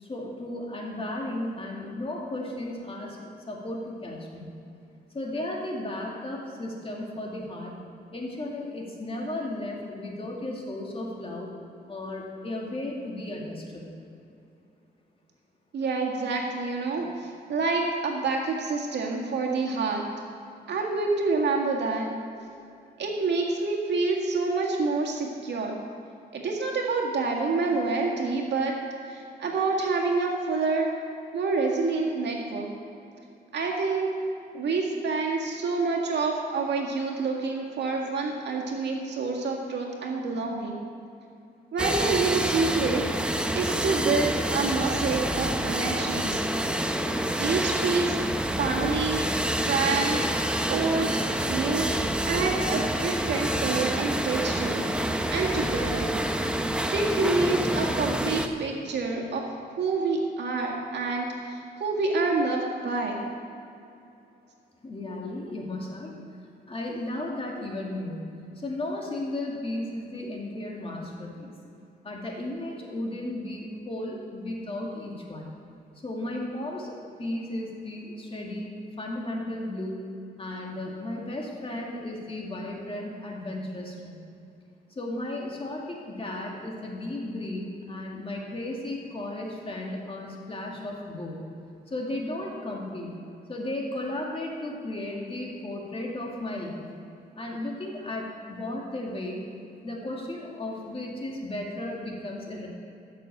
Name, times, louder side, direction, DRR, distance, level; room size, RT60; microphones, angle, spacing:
voice 1, 0.0-3.2 3.5-4.5 5.1-7.8 8.1-11.5 11.9-13.9 64.8-66.1 66.7-68.2 68.6-71.5 72.0-75.5 76.0-80.0 80.4-84.2 84.9-91.4 91.9-93.1 93.5-96.8 97.4-99.4 99.8-102.7, left 1 dB, 30° left, -2 dB, 2.4 m, -34 dB
voice 2, 15.7-20.0 20.7-22.1 23.0-25.7 26.3-28.7 29.1-30.9 31.3-32.7 33.5-34.1 34.5-40.8 41.7-43.0 43.5-46.4 47.4-48.2 48.5-49.2 49.6-50.3 50.7-51.1 51.5-51.9 52.3-54.8 55.3-56.1 56.5-56.6 56.9-63.2, right 3 dB, 85° right, 0 dB, 1.9 m, -27 dB
sound 1, 41.8-58.5, right 1 dB, 5° right, 0.7 m, -27 dB
14.0 x 6.7 x 6.6 m, 2.7 s
cardioid pair, 100°, 18 cm